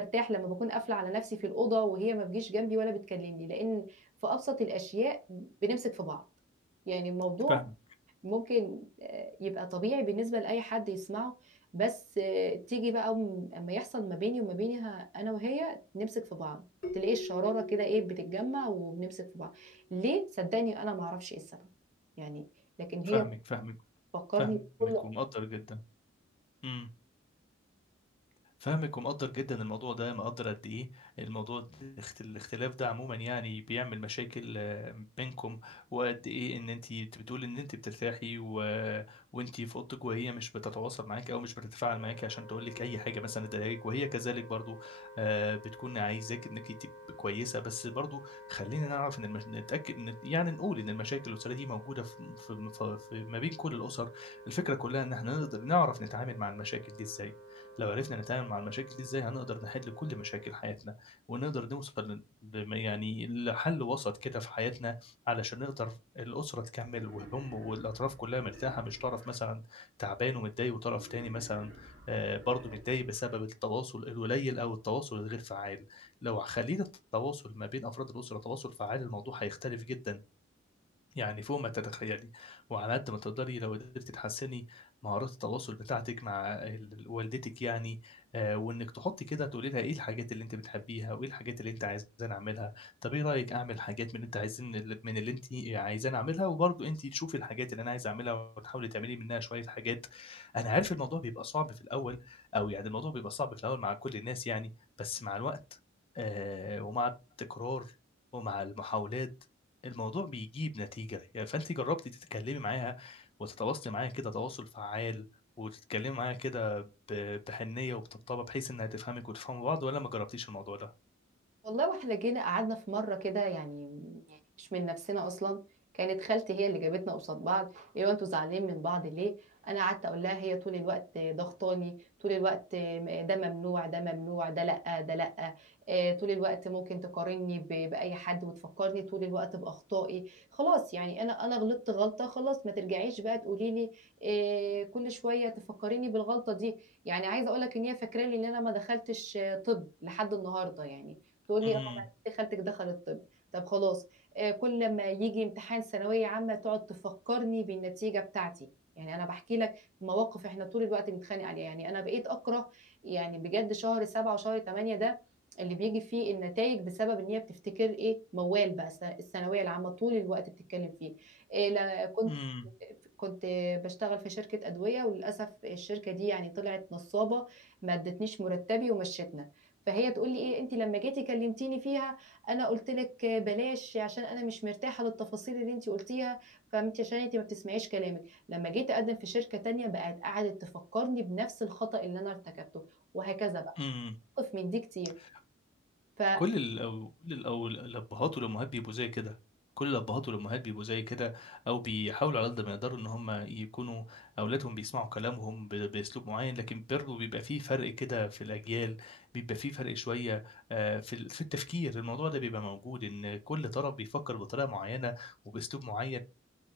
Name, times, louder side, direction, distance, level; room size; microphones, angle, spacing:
voice 1, 0.0-3.8 4.2-6.2 6.9-7.6 8.2-11.3 11.7-16.6 16.9-21.4 22.2-22.4 22.8-23.2 24.1-25.0 121.6-125.6 126.0-129.3 129.6-131.9 132.2-145.5 145.8-146.7 147.0-151.2 151.5-153.2 153.5-154.0 154.3-158.7 159.0-159.7 160.0-165.2 165.6-170.4 170.7-172.4 172.8-179.4 179.9-192.4 193.1-193.7 194.4-195.1 196.2-196.4, right 1 dB, 35° right, 0.5 m, -33 dB
Keyboard (musical), 16.8-19.7, left 2 dB, 45° left, 0.7 m, -42 dB
voice 2, 23.1-23.8 24.4-25.8 26.6-26.9 28.6-46.8 47.2-76.9 77.1-80.2 81.2-104.7 105.0-105.6 106.1-107.1 107.5-107.9 108.3-109.3 109.8-115.3 115.6-118.0 118.3-120.9 151.6-152.0 172.2-172.7 193.8-194.2 195.2-195.4 196.4-199.4 199.8-216.2, left 3 dB, 30° left, 0.3 m, -36 dB
Wind instrument woodwind instrument, 41.9-60.6, equal, 10° right, 0.8 m, -51 dB
Wild animals, 66.9-69.4 70.9-73.4, right 1 dB, 65° right, 1.3 m, -51 dB
2.9 x 2.4 x 3.1 m
head